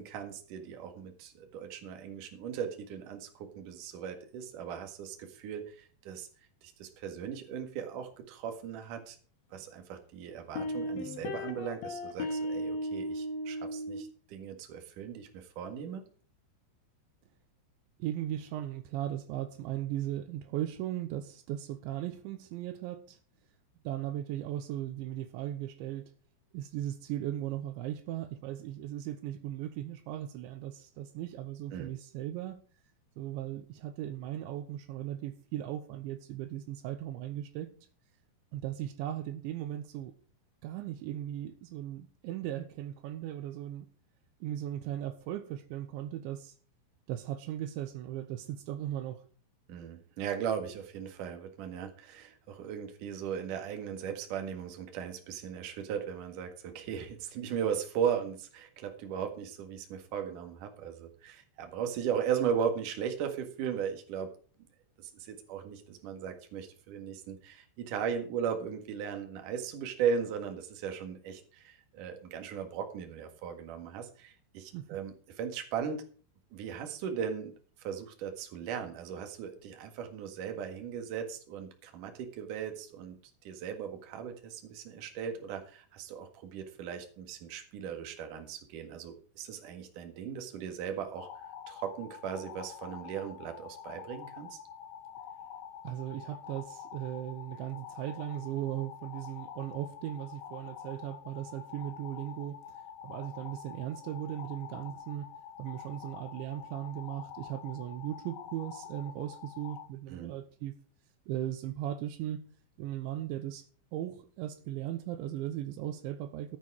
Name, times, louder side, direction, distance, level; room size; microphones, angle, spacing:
voice 1, 0.0-6.3 6.6-9.2 9.5-16.0 31.7-31.9 49.7-64.3 65.0-76.0 76.5-77.5 77.8-83.2 83.4-91.3 91.7-94.6 110.1-110.3, right 7 dB, 55° right, 2.8 m, -37 dB
sound 1, 9.6-9.7 10.6-14.0, equal, 65° left, 2.7 m, -35 dB
voice 2, 18.0-23.2 23.8-26.1 26.5-32.6 33.2-37.7 38.5-40.1 40.6-43.9 44.4-46.5 47.1-49.2 74.7-74.9 95.8-102.6 103.0-105.3 105.6-110.7 111.3-112.4 112.8-113.7 113.9-116.6, right 12 dB, 80° right, 3.2 m, -37 dB
sound 2, 91.2-109.9, left 8 dB, 85° left, 2.0 m, -47 dB
14.0 x 8.6 x 4.7 m
omnidirectional pair, 5.4 m